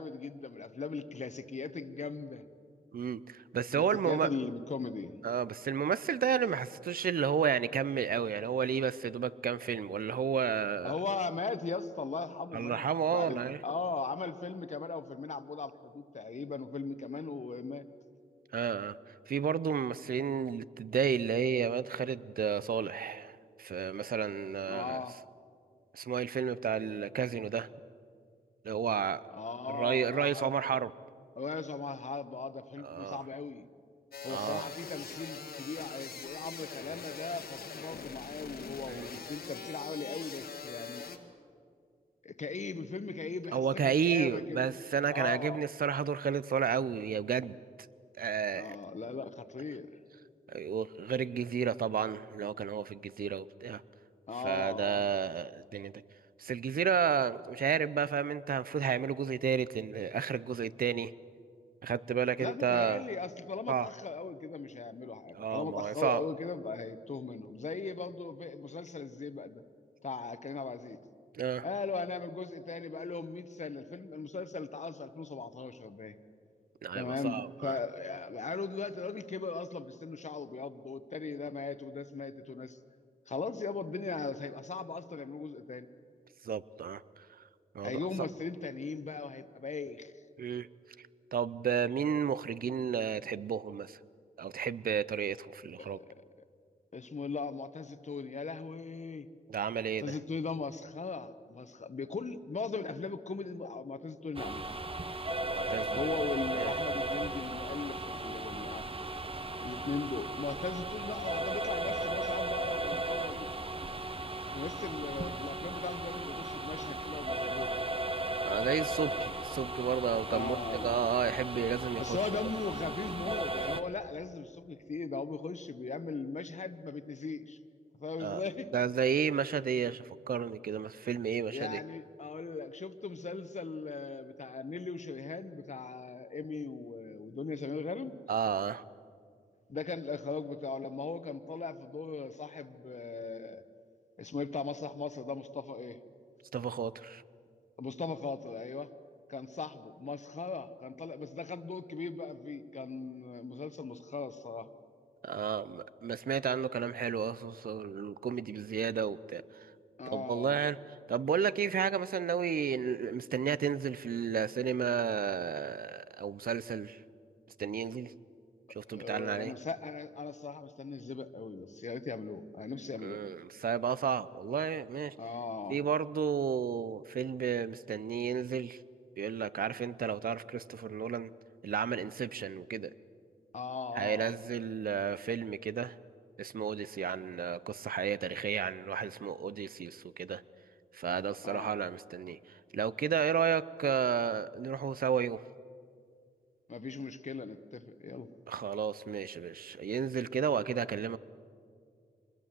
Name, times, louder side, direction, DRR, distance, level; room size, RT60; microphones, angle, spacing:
voice 1, 0.0-2.4 3.7-5.2 10.8-17.9 24.7-25.1 29.3-30.8 31.4-33.7 34.2-41.0 42.2-44.7 45.1-45.6 48.5-49.9 54.3-55.0 62.4-69.6 70.0-71.0 71.6-76.2 76.9-82.8 83.3-85.9 87.8-90.1 95.8-96.2 96.9-99.3 100.0-104.6 105.9-108.8 109.6-113.5 114.5-117.7 120.3-121.0 122.0-127.6 128.0-128.7 131.5-138.2 139.7-143.6 144.2-146.0 147.8-148.9 149.3-154.7 160.0-160.6 168.9-173.2 175.2-175.8 183.5-184.3 191.4-191.7 196.7-198.3, left 4 dB, 50° left, 12 dB, 1.2 m, -39 dB
voice 2, 2.9-4.3 5.2-11.0 12.5-13.6 18.5-25.0 25.9-27.7 28.6-29.2 29.7-30.9 32.8-33.2 34.3-34.7 38.9-39.1 43.5-47.6 48.2-48.8 50.5-53.8 54.4-55.9 56.4-61.1 61.8-63.0 63.7-63.9 65.3-66.2 71.3-71.7 76.8-77.8 86.4-87.3 87.7-88.0 90.4-90.7 91.3-94.0 94.4-96.0 99.5-100.2 105.5-106.0 106.6-106.7 118.4-120.6 120.8-122.2 128.2-128.4 128.7-131.8 138.3-138.8 146.5-147.2 155.2-159.7 160.1-160.8 161.1-167.0 167.6-168.1 168.7-169.5 173.0-175.1 175.7-178.8 179.2-181.3 181.6-182.9 183.9-186.0 186.4-190.4 190.9-195.4 198.5-201.2, right 7 dB, 70° right, 18 dB, 0.6 m, -32 dB
sound 1, 34.1-41.2, left 5 dB, 85° left, 1.8 m, -43 dB
sound 2, 104.3-123.8, right 2 dB, 35° right, 1.2 m, -36 dB
25.0 x 21.0 x 7.6 m, 2.3 s
cardioid pair, 65°, 15 cm